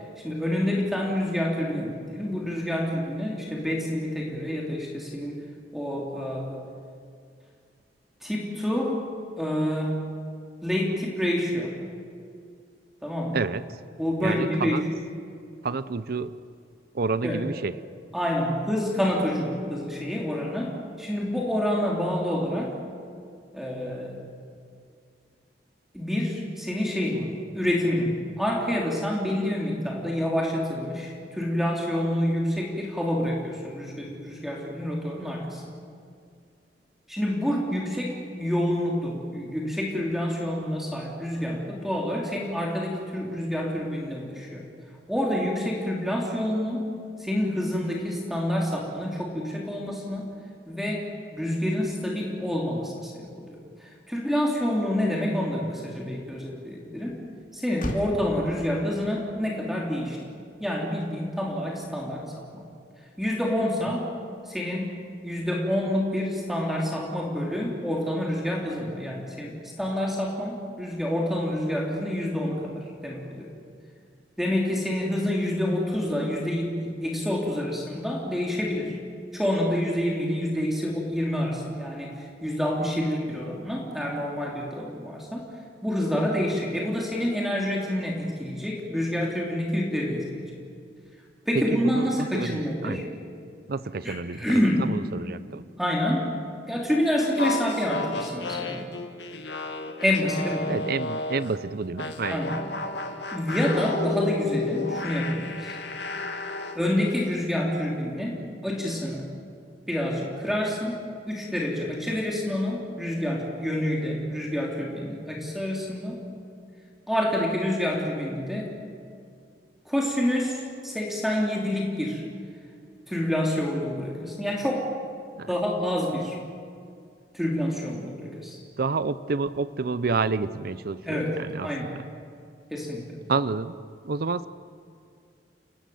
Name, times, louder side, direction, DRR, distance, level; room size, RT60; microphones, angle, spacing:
voice 1, 0.2-5.4 5.7-6.6 8.2-9.0 9.4-10.0 10.6-11.7 13.0-13.4 14.0-14.8 17.2-17.4 18.1-22.7 23.5-24.2 25.9-35.6 37.1-44.6 45.1-46.9 47.2-50.3 50.7-57.2 57.5-60.2 60.6-62.6 63.2-64.1 64.5-64.9 65.2-73.5 74.4-78.9 79.3-85.4 85.8-90.5 91.5-93.0 94.0-94.9 95.8-96.3 96.7-98.8 100.0-100.7 102.3-102.5 103.3-106.3 106.7-108.4 108.6-109.3 109.9-116.2 117.1-118.7 119.8-122.2 123.1-124.9 125.5-126.4 127.3-128.6 131.0-131.3 131.6-131.9 132.7-133.2, left 1 dB, ahead, -2 dB, 3.1 m, -28 dB
voice 2, 13.3-13.8 14.2-14.8 15.6-16.4 16.9-17.7 91.8-93.0 93.7-95.6 100.7-102.4 125.4-125.5 128.8-132.0 133.3-133.7 134.0-134.5, right 4 dB, 60° right, 15 dB, 0.6 m, -29 dB
Motor vehicle (road), 56.8-62.3, equal, 50° left, 2.5 m, -44 dB
sound 1, 97.2-101.5 102.0-106.8, left 3 dB, 80° left, 1.8 m, -32 dB
30.0 x 18.5 x 7.0 m, 2.3 s
head